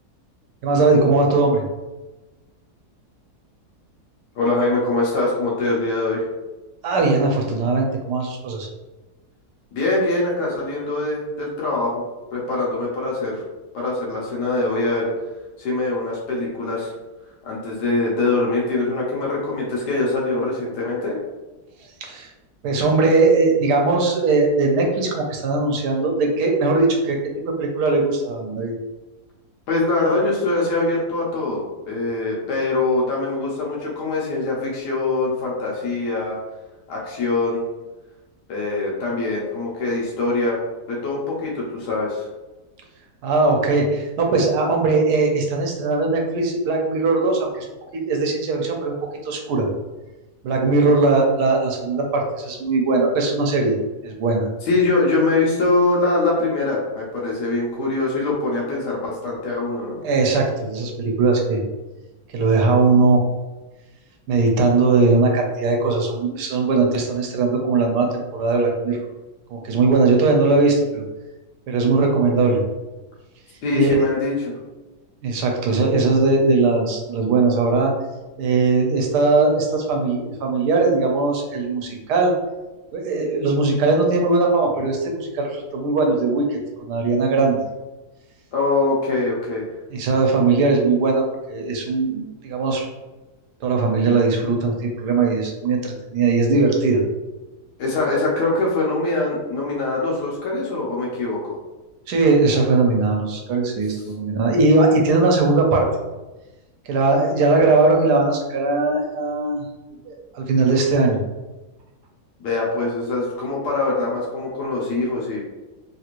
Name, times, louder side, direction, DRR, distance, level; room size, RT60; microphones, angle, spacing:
voice 1, 0.6-1.6 6.8-8.7 22.0-22.3 22.6-27.2 27.6-28.7 43.2-47.7 48.0-49.7 50.4-53.7 54.0-54.5 60.0-61.6 62.3-63.2 64.3-69.0 69.5-71.0 71.7-72.6 73.7-74.0 75.2-77.9 78.4-82.3 82.9-87.6 89.9-91.2 91.5-92.9 93.6-97.0 102.1-105.9 106.9-109.6 110.1-111.2, right 3 dB, 85° right, 1 dB, 1.2 m, -19 dB
voice 2, 4.3-6.2 9.7-12.0 12.3-13.4 13.7-15.1 15.6-16.9 17.4-21.2 29.7-36.4 36.9-37.6 38.5-40.6 40.9-42.3 50.9-51.2 54.6-60.0 73.6-74.5 88.5-89.6 97.8-101.5 103.9-104.0 112.4-115.4, left 2 dB, 90° left, -4 dB, 1.3 m, -23 dB
3.4 x 2.4 x 2.9 m, 1.1 s
omnidirectional pair, 1.7 m